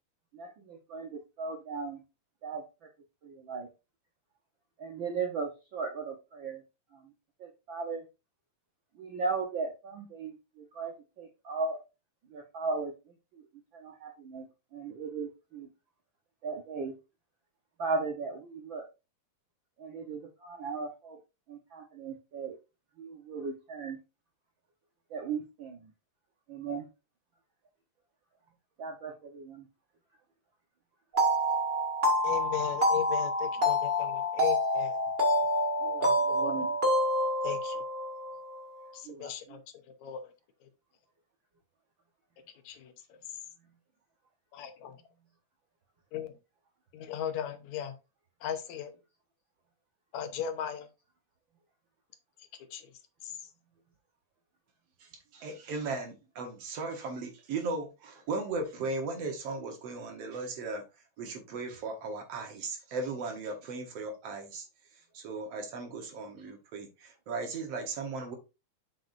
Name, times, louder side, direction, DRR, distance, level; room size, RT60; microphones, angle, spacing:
voice 1, 0.3-2.0 2.4-2.6 3.2-3.7 4.8-6.6 6.9-7.1 7.4-8.0 9.0-11.8 12.3-12.9 13.3-13.4 13.7-14.5 14.7-15.7 16.4-16.9 17.8-18.9 19.8-21.2 21.5-22.5 23.0-24.0 25.1-25.8 26.5-26.9 28.8-29.6 35.8-36.7 39.0-39.6, right 4 dB, 90° right, 3 dB, 1.0 m, -37 dB
sound 1, 31.1-38.6, left 1 dB, 25° right, 1.3 m, -27 dB
voice 2, 32.2-35.0 36.0-36.6 37.4-37.8 38.9-39.6 40.0-40.3 42.7-43.2 44.6-44.9 46.1-46.3 46.9-47.9 48.4-48.9 50.1-50.9 52.7-52.9 53.2-53.3, left 9 dB, 70° left, 9 dB, 2.1 m, -37 dB
voice 3, 55.0-64.7 64.9-68.3, right 3 dB, 60° right, 4 dB, 2.0 m, -37 dB
7.7 x 6.5 x 2.6 m, 0.27 s
omnidirectional pair, 3.6 m